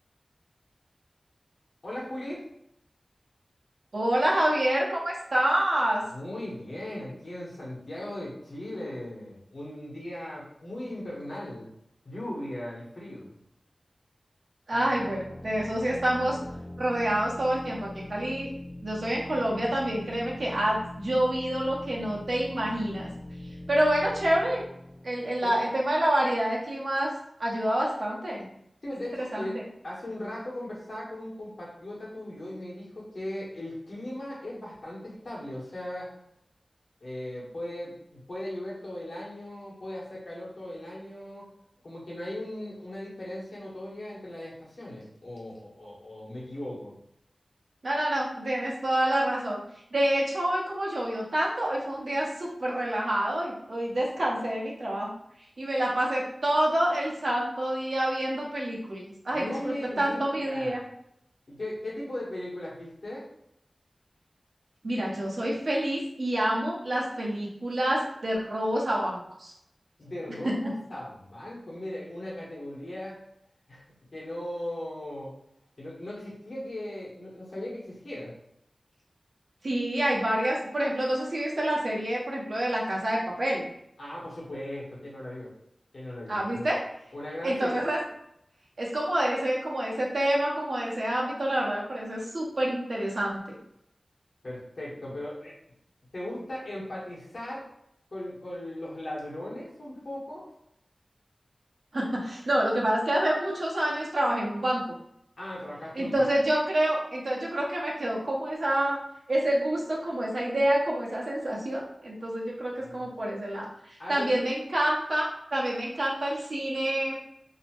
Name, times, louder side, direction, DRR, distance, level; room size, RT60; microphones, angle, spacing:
voice 1, 1.8-2.5 6.1-11.7 12.0-13.3 25.4-25.6 28.8-29.5 29.8-36.1 37.0-41.5 41.8-46.9 59.3-60.7 61.5-63.3 70.0-73.2 73.7-73.8 74.1-75.3 75.8-78.3 84.0-85.5 85.9-86.7 87.1-87.8 94.4-95.5 96.1-97.7 98.1-100.5 105.4-106.3 113.0-113.1 114.0-114.3, left 1 dB, 70° left, -6 dB, 1.0 m, -38 dB
voice 2, 3.9-6.0 14.7-16.4 16.8-18.5 18.8-23.1 23.7-24.6 25.0-27.1 27.4-28.5 29.2-29.5 47.8-49.6 49.9-55.1 55.6-60.8 64.8-69.5 79.6-83.7 86.3-86.8 87.4-88.0 88.8-93.6 101.9-105.0 105.9-109.0 109.3-117.2, right 1 dB, 75° right, -4 dB, 0.8 m, -27 dB
sound 1, 14.7-26.2, left 1 dB, 15° left, 0.3 m, -42 dB
2.8 x 2.1 x 2.9 m, 0.76 s
wide cardioid pair, 80°, 0 cm